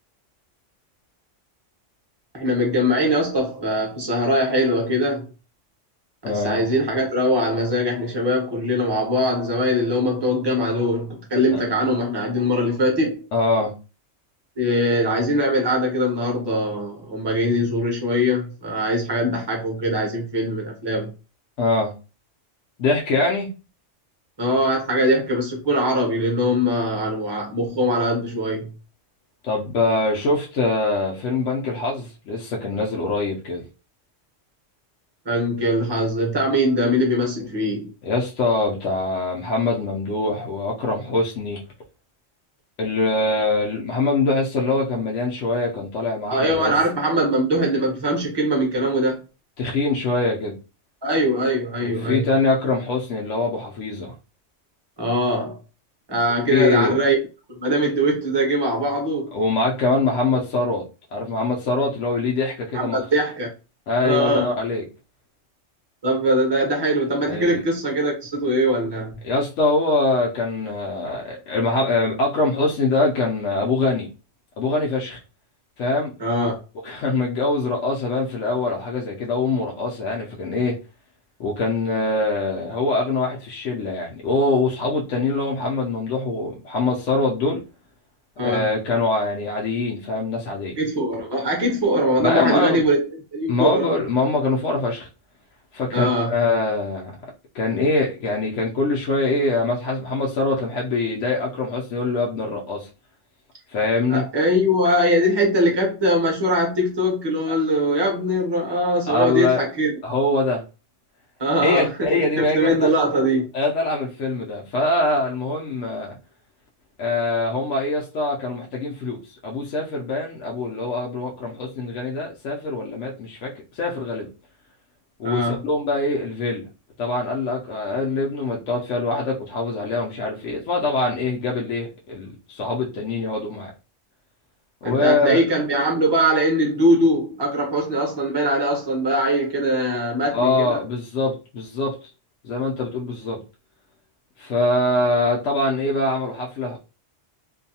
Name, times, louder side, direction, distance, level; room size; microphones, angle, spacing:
voice 1, 2.3-5.3 6.2-13.3 14.6-21.1 24.4-28.7 35.2-37.9 46.3-49.2 51.0-52.2 55.0-55.6 56.1-57.2 57.5-59.3 62.7-63.5 64.0-64.5 66.0-69.1 76.2-76.6 88.4-88.7 90.8-93.0 93.3-93.9 95.9-96.3 104.1-110.0 111.4-113.5 125.2-125.6 134.8-140.8, equal, 25° right, 0.8 m, -21 dB
voice 2, 6.2-6.6 11.5-11.6 13.3-13.7 21.6-21.9 22.8-23.5 29.4-33.6 38.0-41.6 42.8-46.8 49.6-50.6 51.8-54.1 56.4-57.0 59.3-60.8 61.1-63.0 63.9-64.8 67.3-67.6 69.2-74.1 74.6-75.2 75.8-76.1 76.8-80.8 81.4-87.6 88.4-90.7 92.2-92.8 93.5-95.1 95.7-97.2 97.5-102.9 103.7-104.2 109.1-109.6 110.0-110.6 111.6-112.9 113.5-116.2 117.0-124.3 125.2-126.7 127.0-133.7 134.8-135.4 140.3-142.1 142.4-143.4 144.4-146.8, left 3 dB, 75° left, 0.9 m, -23 dB
2.6 x 2.3 x 2.7 m
omnidirectional pair, 1.3 m